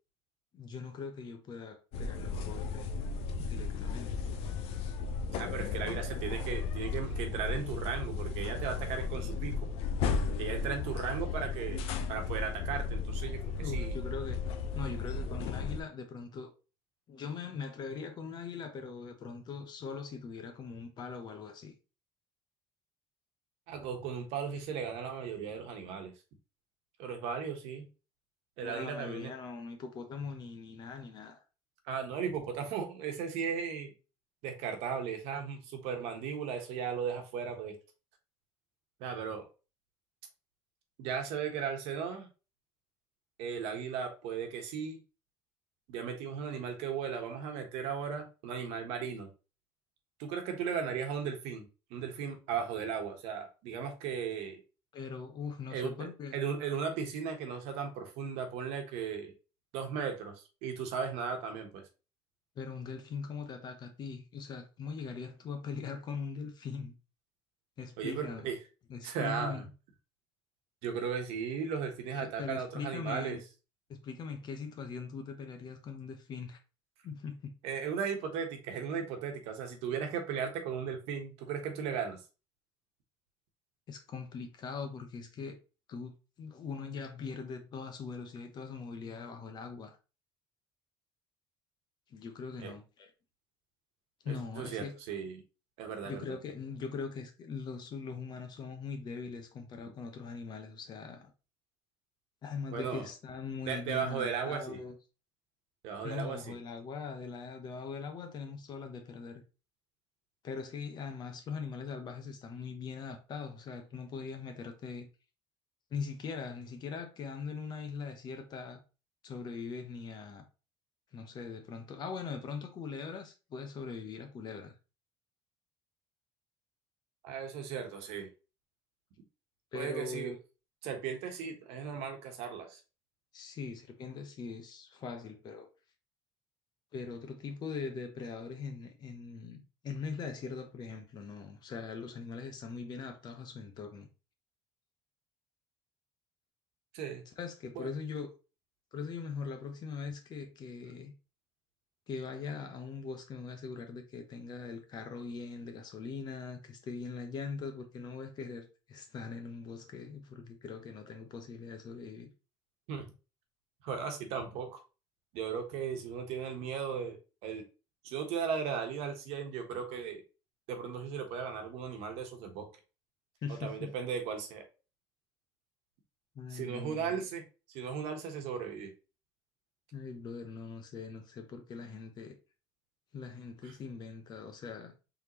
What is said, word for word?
Yo no creo que yo pueda pegarle a un golpe directamente. Ah, pero es que la vida se tiene que, tiene que, que entrar en tu rango, porque ella te va a atacar con su pico. Ella entra en tu rango para que para poder atacarte. Entonces yo creo que sí. Yo creo que, no, yo creo que con un águila de pronto, yo me, me atrevería con un águila, pero de pronto solo si tuviera como un palo o algo así. Ah, con, con un palo sí se le gana a la mayoría de los animales. Pero es válido, sí. El Pero águila la también. mayoría no, no hipopótamo ni, ni nada, ni nada. Ah, no, el hipopótamo, ese sí es descartable. Esa super mandíbula, eso ya lo deja fuera de esto. Ah, pero ya se ve que era el Alcedón. El águila puede que sí. Ya metimos un animal que vuela. Vamos a meter ahora un animal marino. ¿Tú crees que tú le ganarías a un delfín? Un delfín abajo del agua. O sea, digamos que Pero, uff, no sé en, por qué. en un- en una piscina que no sea tan profunda, ponle que dos metros. Y tú sabes nadar también, pues. Pero un delfín, ¿cómo te ataca a ti? O sea, ¿cómo llegarías tú a pelear con un delfín? Oye, pero, Explícame. eh, o sea, Explícame. yo creo que sí, los delfines atacan Pero a otros explícame, animales. explícame en qué situación tú te pelearías con un delfín. Eh, Es una hipotética, es una hipotética. O sea, si tuvieras que pelearte con un delfín, ¿tú crees que tú le ganas? Es complicado porque es que tú, uno ya pierde toda su velocidad y toda su movilidad debajo del agua. Yo creo que Eh, no. Eso No, es es cierto, que sí, es verdad, es yo creo verdad. que, yo creo que es que los, los humanos somos muy débiles comparados con otros animales. O sea, además de que Bueno, están muy de- bien debajo del agua sí, adaptados. debajo del No, agua debajo del sí. agua, de la, debajo del agua tenemos todas las de perder. Pero es que además los animales salvajes están muy bien adaptados. O sea, tú no podrías meterte ni siquiera, ni siquiera quedando en una isla desierta sobrevives ni a, no sé, de pronto. Ah, bueno, de pronto culebras, puedes sobrevivir a culebras. Ah, eso es cierto, sí. Puede que sí. Pero Serpientes sí, es normal cazarlas. sí, serpientes sí es fácil, pero, pero otro tipo de, de depredadores en, en, en una isla desierta, por ejemplo, no. O sea, los animales están muy bien adaptados a su entorno. Sí. ¿Sabes qué? Por Bueno, eso yo, por eso yo mejor la próxima vez que, que, que vaya a un bosque me voy a asegurar de que tenga el carro bien de gasolina, que esté bien las llantas, porque no voy a querer estar en un bosque porque creo que no tengo posibilidad de sobrevivir. hmm, bueno, así tampoco. Yo creo que si uno tiene el miedo de, el, si uno tiene la adrenalina al cien, yo creo que de pronto sí se le puede ganar algún animal de esos del bosque. O también depende de cuál sea. Si Ay, no es un no. alce, si no es un alce se sobrevive. Ay, brother, no, no sé, no sé por qué la gente, la gente se inventa, o sea.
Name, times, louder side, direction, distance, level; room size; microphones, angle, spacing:
voice 1, 0.5-2.9 3.4-4.3 13.6-14.4 14.7-16.5 17.1-21.7 28.6-31.4 54.9-56.4 62.6-66.9 67.8-68.5 68.9-69.7 72.1-73.4 73.9-76.6 77.0-77.5 83.9-85.6 85.9-90.0 92.1-93.1 94.2-94.9 96.0-101.3 102.4-104.9 106.0-109.4 110.4-115.1 115.9-118.8 119.2-120.5 121.1-124.7 129.7-130.4 133.3-135.7 136.9-144.1 147.4-148.3 148.9-151.1 152.1-162.3 173.4-173.9 176.3-177.1 179.9-182.4 183.1-184.9, left 5 dB, 45° left, 1.0 m, -41 dB
sound 1, 1.9-15.8, left 5 dB, 75° left, 0.6 m, -35 dB
voice 2, 5.4-9.7 10.4-11.8 12.1-13.9 23.7-26.1 27.0-27.9 28.6-29.3 31.8-33.9 34.4-37.8 39.0-39.5 41.0-42.3 43.4-45.0 45.9-49.3 50.2-54.6 55.7-55.9 56.3-59.3 59.7-61.8 68.0-68.6 69.0-69.6 70.8-73.4 77.6-82.2 92.6-92.7 94.3-95.4 95.8-96.4 102.7-103.1 103.6-104.8 105.8-106.5 127.2-128.3 129.7-130.3 130.8-132.8 146.9-147.2 147.7-147.9 162.9-163.0 163.8-164.8 165.3-167.6 168.0-170.2 170.7-172.7 173.6-174.6 176.5-177.4 177.7-178.9 183.6-183.7, right 7 dB, 85° right, 1.2 m, -36 dB
4.0 x 3.5 x 3.0 m
cardioid pair, 130°, 10 cm